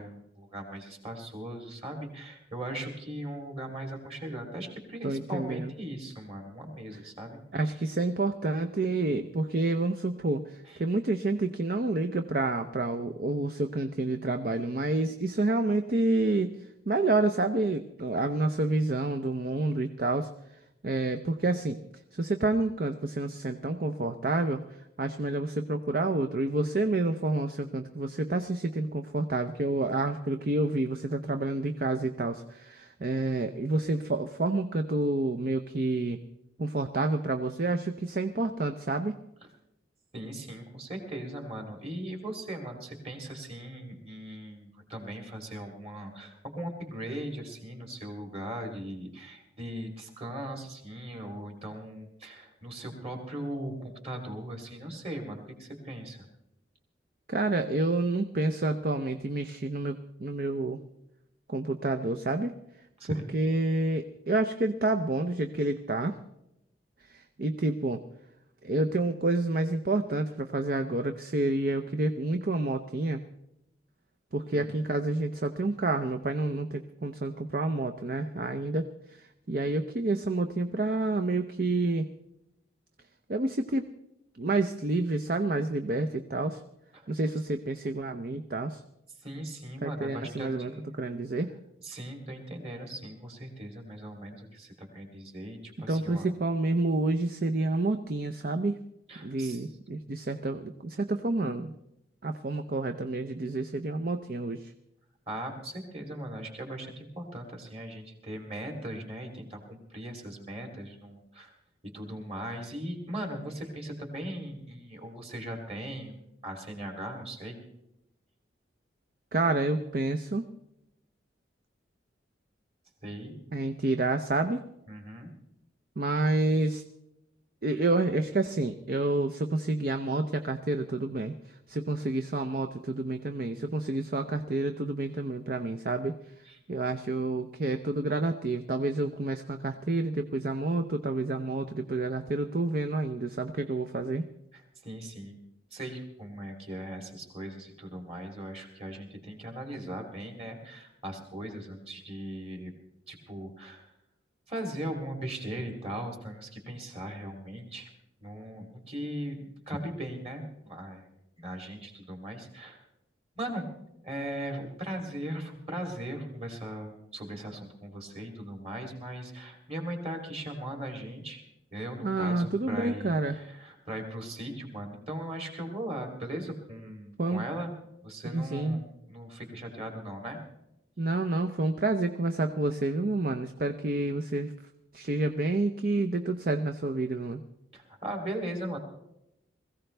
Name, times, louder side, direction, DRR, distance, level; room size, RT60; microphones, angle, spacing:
voice 1, 0.0-7.7 10.7-10.8 40.1-56.2 63.0-63.2 74.5-74.7 86.9-87.1 89.2-90.9 91.8-96.2 99.1-99.6 105.3-111.5 111.9-117.6 123.0-123.3 124.9-125.3 136.5-136.6 144.5-145.4 145.7-152.7 153.1-153.8 154.5-157.9 158.2-161.1 161.4-162.8 163.3-163.7 164.0-171.4 171.7-177.7 178.0-180.4 187.7-188.8, right 1 dB, 35° right, 2 dB, 3.0 m, -39 dB
voice 2, 5.0-5.7 7.5-16.5 16.9-20.3 20.8-21.8 22.1-36.2 36.6-39.2 57.3-60.8 61.5-62.6 63.1-66.2 67.0-68.0 68.6-73.2 74.3-82.1 83.3-83.9 84.3-86.6 87.1-88.8 89.8-90.7 91.0-91.5 95.9-98.8 99.2-101.7 102.2-104.7 119.3-120.5 123.5-124.6 126.0-126.8 127.6-144.2 172.0-173.4 177.2-177.5 178.2-178.8 181.0-184.5 184.9-187.4, right 2 dB, 50° right, 7 dB, 0.6 m, -29 dB
21.0 x 15.5 x 3.4 m, 0.84 s
head